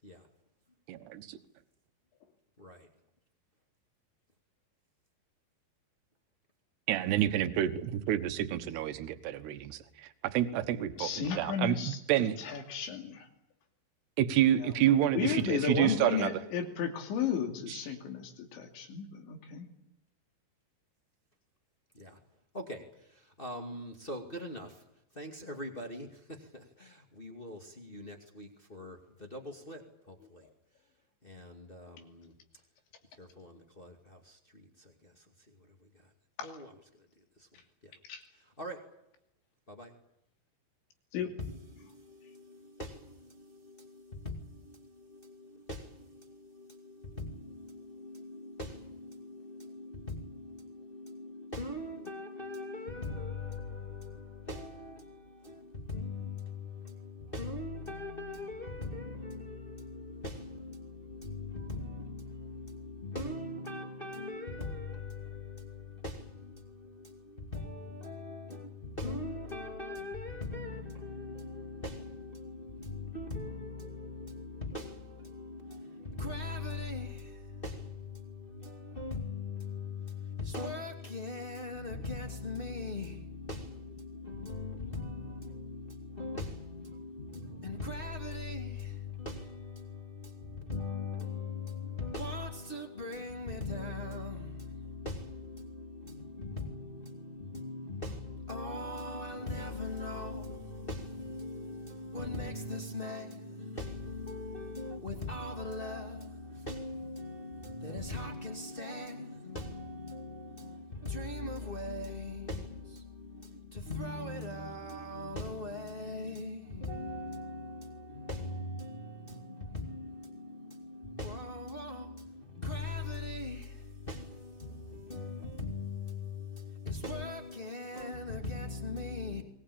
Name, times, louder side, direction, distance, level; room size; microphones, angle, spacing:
voice 1, 0.9-1.2 6.9-12.4 14.2-16.3 17.7-17.8, right 11 dB, 70° right, 3.1 m, -29 dB
voice 2, 2.6-2.9 21.9-22.2 22.5-24.8 25.1-30.5 31.2-32.3 33.1-36.1 36.4-37.9 38.3-38.8 39.7-39.9 41.2-129.4, left 2 dB, 35° left, 0.8 m, -41 dB
voice 3, 11.0-12.0 12.4-13.3 14.5-14.7 15.0-19.7 36.4-36.5 38.0-38.2 41.1-41.3, left 7 dB, 70° left, 4.9 m, -34 dB
23.0 x 21.5 x 8.6 m
omnidirectional pair, 5.5 m